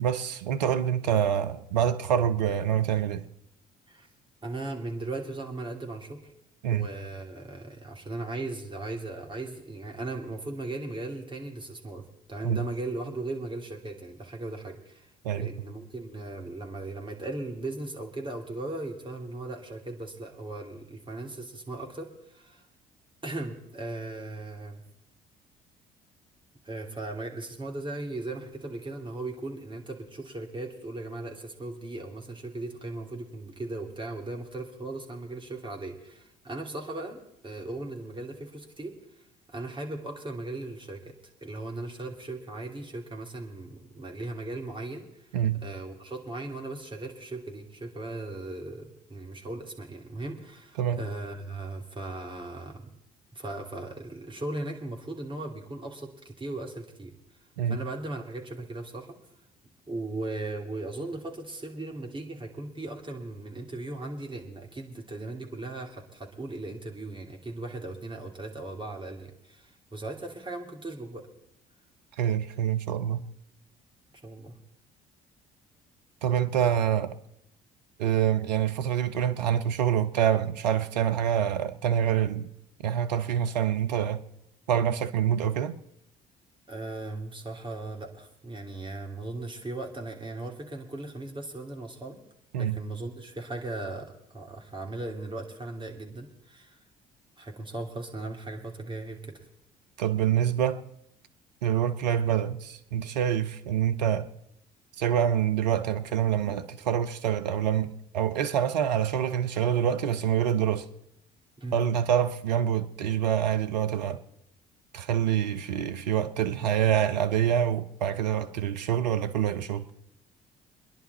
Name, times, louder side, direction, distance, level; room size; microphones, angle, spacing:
voice 1, 0.0-3.3 6.6-6.9 12.4-12.6 15.2-15.5 45.3-45.6 50.8-51.0 57.6-57.8 72.2-73.2 76.2-77.2 78.0-82.5 82.8-84.2 84.7-85.8 92.5-92.8 100.0-100.8 101.6-104.3 105.0-110.9 111.7-114.2 114.9-119.9, right 9 dB, 85° right, 0.7 m, -26 dB
voice 2, 4.4-6.3 6.7-15.1 15.3-22.6 23.2-24.8 26.6-39.0 39.5-41.1 41.4-45.0 45.6-52.9 53.3-57.1 57.7-59.2 59.9-71.2 74.2-74.6 86.7-92.2 92.6-96.8 97.4-99.4 111.6-111.8, right 2 dB, 25° right, 3.1 m, -37 dB
23.0 x 10.5 x 4.2 m
hypercardioid pair, 55°, 21 cm